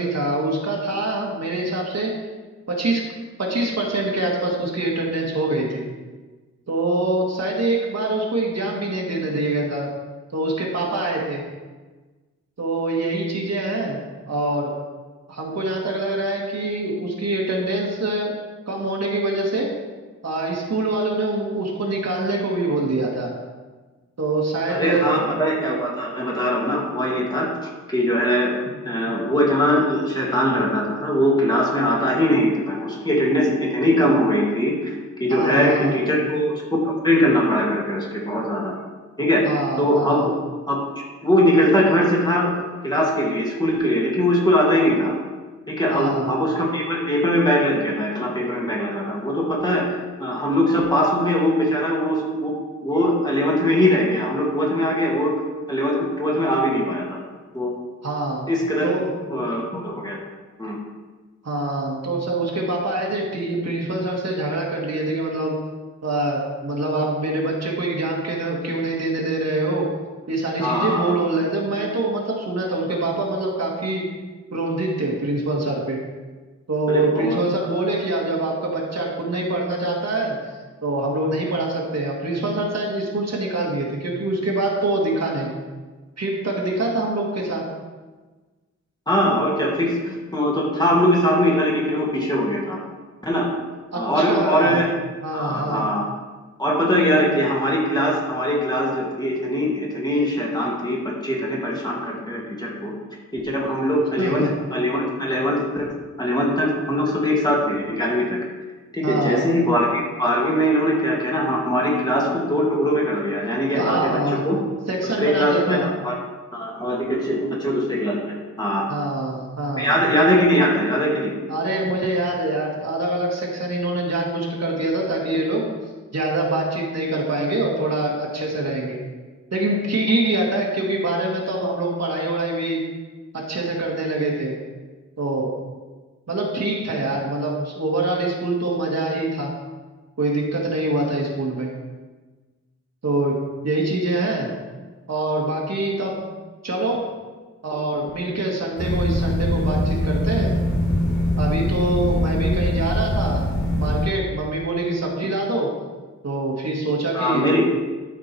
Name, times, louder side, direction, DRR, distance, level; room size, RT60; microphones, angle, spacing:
voice 1, 0.0-2.1 2.7-3.0 3.4-5.8 6.7-9.9 10.3-11.4 12.6-14.0 14.3-14.7 15.3-18.3 18.7-19.7 20.2-23.3 24.2-25.3 35.3-35.9 39.5-40.3 45.9-46.3 58.0-58.5 58.8-59.1 61.4-65.5 66.0-69.9 70.3-74.0 74.5-76.0 76.7-80.4 80.8-85.5 86.2-87.6 93.9-94.8 95.2-95.9 96.9-97.2 103.8-103.9 104.2-104.5 109.0-109.5 113.8-114.4 114.9-115.9 118.9-119.9 121.5-125.7 126.1-129.0 129.5-132.8 133.3-134.5 135.2-135.5 136.3-139.5 140.2-141.7 143.0-143.4 143.6-144.5 145.1-146.2 146.6-147.0 147.6-150.5 151.4-153.4 153.8-155.7 156.2-157.5, right 2 dB, 60° right, -2 dB, 2.0 m, -24 dB
voice 2, 24.7-34.9 35.2-36.4 36.7-38.7 39.2-39.4 39.8-40.3 40.7-40.8 41.2-45.1 45.7-52.5 52.8-55.4 55.7-57.2 57.5-57.7 58.5-58.9 59.3-60.2 60.6-60.8 70.6-71.2 76.9-77.4 89.1-92.8 93.2-93.5 93.9-94.9 95.3-96.0 96.6-102.9 103.3-105.9 106.2-108.4 108.9-114.6 115.0-116.2 116.5-118.8 119.8-121.3 157.1-157.7, equal, 15° left, -3 dB, 2.1 m, -21 dB
sound 1, 148.8-154.1, left 1 dB, 70° left, 2.0 m, -22 dB
12.5 x 5.3 x 4.5 m, 1.3 s
wide cardioid pair, 100°, 29 cm